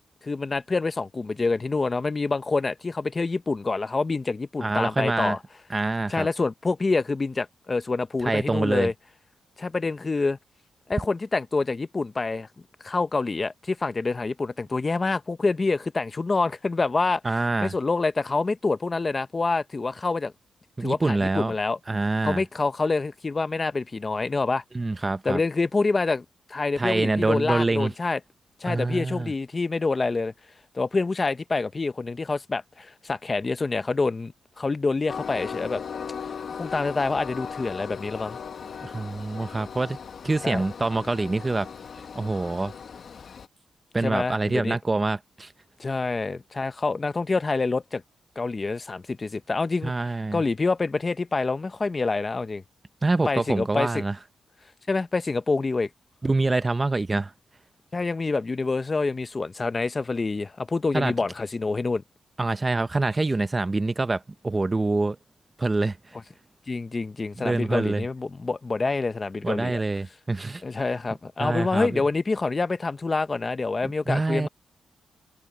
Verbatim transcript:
คือมันนัดเพื่อนไว้สองกลุ่มไปเจอกันที่นู่นเนาะมันมีบางคนอ่ะที่เขาไปเที่ยวญี่ปุ่นก่อนแล้วเขาก็บินจากญี่ปุ่นอ่าตาแล้วค่อยมามไปต่ออ่าคใช่รับแล้วส่วนพวกพี่อ่ะคือบินจากเออสุวรรณภูมิไทยไปตรงไปเลยที่นู่นเลยใช่ประเด็นคือไอ้คนที่แต่งตัวจากญี่ปุ่นไปเข้าเกาหลีอ่ะที่ฝั่งจะเดินทางญี่ปุ่นอะแต่งตัวแย่มากพวกเพื่อนพี่อ่ะคือแต่งชุดนอนกันแบบว่าอ่ไม่สนาโลกเลยแต่เขาไม่ตรวจพวกนั้นเลยนะเพราะว่าถือว่าเข้ามาจากถือญี่ว่าผ่านญี่ปุ่นแล้วปุ่นมาแล้วอ่าเขาไม่เขาเขาเลยคิดว่าไม่น่าเป็นผีน้อยเนกอะปะอืมครับครับแต่ประเด็นคือพวกที่มาจากไทยเนี่ยไทเพื่อนผู้หญิงพี่ยเนี่ยโดนโดนลากโดนเล็งโดนใช่ใช่อ่แต่พี่โชคาดีที่ไม่โดนอะไรเลย แต่ว่าเพื่อนผู้ชายที่ไปกับพี่คนหนึ่งที่เขาแบบสักแขนเยอะส่วนใหญ่เขาโดนเขาโดนเรียกเข้าไปเฉยๆแบบคงตามจะตายเพราะอาจจะดูเถื่อนอะไรแบบนี้แล้วมั้งอ๋อครับเพราะว่าชื่อเสีใช่ยงตมเกาหลีนี่คือแบบโอ้โหเป็นใช่ไหมแบบอะไรที่เดี๋ยวนี้แบบน่ากลัวมากใช่ใช่เขานักท่องเที่ยวไทยเลยลดจากเกาหลีสามสิบสี่สิบแต่เอาจริงใช่เกาหลีพี่ว่าเป็นประเทศที่ไปแล้วไม่ค่อยมีอะไรนะเอาจริงถ้าผมไปสิงคก็ผมก็โปร์ไปสิงว่านะใช่ไหมไปสิงคโปร์ดีกว่าอีกดูมีอะไรทำมากกว่าอีกนะใช่ยังมีแบบยูนิเวอร์แซลยังมีสวนซาวไนท์ซาฟารีเอาพูดตรงขนาดยังมีบ่อนคาสิโนให้นู่น อ่าใช่ครับขนาดแค่อยู่ในสนามบินนี่ก็แบบโอ้โหดูเพลินเลยโอ้จริงจริงจริงสนามเดินบินเกาหลีเพลินเลยนี่บ่บ่บ่ได้เลยสนามบินบ่เกาหลีอ่ะได้เลย ใช่ครับ ได้เอาเป็นว่าครับเฮ้ยเดี๋ยววันนี้พี่ขออนุญาตไปทำธุระก่อนนะเดี๋ยวไว้มีโอกาสได้คุยกัน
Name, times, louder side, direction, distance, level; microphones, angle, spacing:
voice 1, 0.2-5.4 6.1-8.9 9.6-10.4 10.9-12.5 12.8-17.2 17.6-20.3 20.8-21.8 22.2-24.6 25.2-28.2 28.6-30.3 30.7-35.8 36.6-38.4 40.4-40.6 44.0-44.8 45.8-48.0 48.4-49.9 50.3-52.6 53.2-54.0 54.9-55.9 57.9-62.0 66.7-69.8 70.6-74.5, left 3 dB, 30° left, 0.7 m, -26 dB
voice 2, 4.6-5.4 5.7-6.3 8.3-8.9 17.2-17.8 20.8-21.5 21.9-22.4 24.7-25.4 26.8-27.9 28.7-29.3 38.8-40.0 40.2-41.7 42.1-42.7 43.9-45.5 49.8-50.4 53.0-54.2 56.2-57.3 60.9-61.1 62.4-65.2 65.6-66.2 67.4-68.1 69.4-70.6 71.4-72.0 73.8-74.5, right 3 dB, 20° right, 0.7 m, -25 dB
Train, 35.1-43.5, left 6 dB, 55° left, 1.3 m, -38 dB
wide cardioid pair, 115°, 0 cm